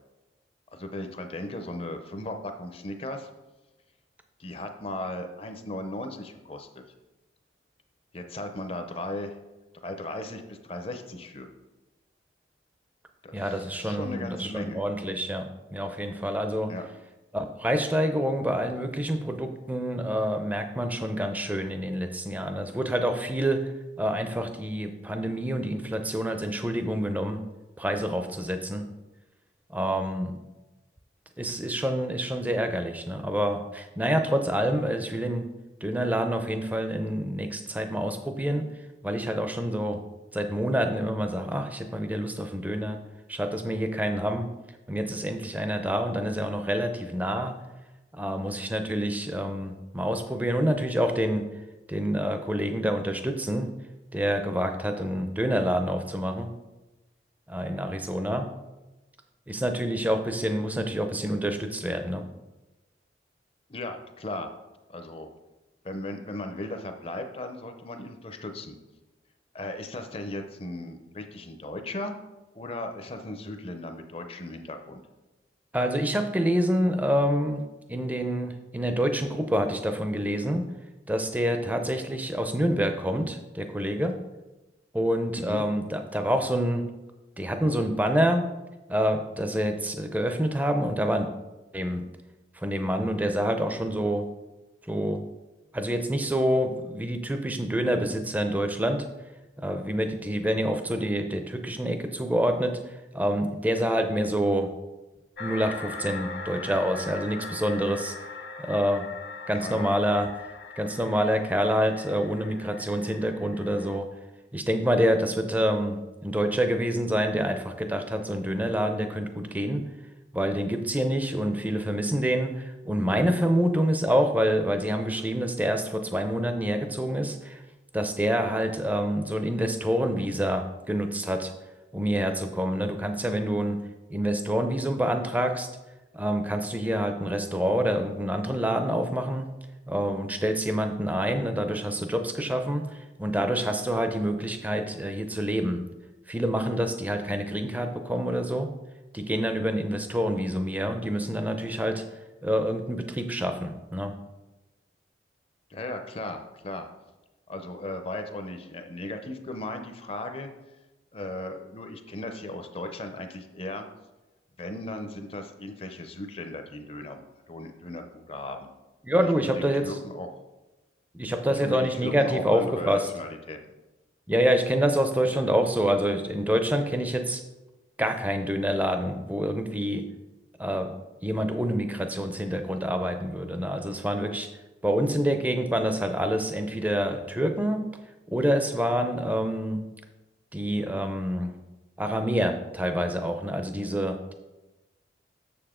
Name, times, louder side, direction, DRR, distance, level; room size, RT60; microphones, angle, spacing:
voice 1, 0.7-3.3 4.4-6.8 8.1-9.4 9.8-11.5 13.2-14.8 16.7-16.9 63.7-64.5 64.9-65.3 65.8-68.8 69.5-72.2 72.5-75.0 85.4-85.7 109.5-109.9 155.7-156.9 157.5-160.5 161.1-163.9 164.6-168.7 169.2-170.3 171.5-173.6 175.3-175.4, left 1 dB, 30° left, 7 dB, 0.6 m, -37 dB
voice 2, 13.3-16.7 17.3-23.7 24.0-27.4 27.8-28.8 29.7-30.3 31.4-35.5 35.8-38.6 39.0-40.0 40.3-43.0 43.3-44.5 44.9-47.5 48.1-51.4 51.9-53.7 54.1-56.5 57.5-58.5 59.5-62.3 75.7-77.6 77.9-80.7 81.1-84.2 84.9-86.8 87.4-88.5 88.9-91.3 91.7-92.0 92.6-94.2 94.9-95.2 95.7-99.1 99.6-104.7 105.4-108.1 108.6-109.1 109.5-110.3 110.8-114.1 114.5-119.8 120.3-127.6 127.9-131.5 131.9-133.8 134.1-135.7 136.1-139.5 139.9-145.8 146.3-148.7 149.1-152.0 152.4-154.1 169.0-170.0 171.1-173.1 174.3-177.4 178.0-180.0 180.6-180.9 181.2-184.5 184.8-187.8 188.3-189.9 190.5-191.5 192.0-194.3, equal, 10° right, 6 dB, 0.5 m, -27 dB
Ambient Drone Level, 105.4-114.0, left 3 dB, 65° left, 0.8 m, -40 dB
7.0 x 6.9 x 3.7 m, 1.1 s
head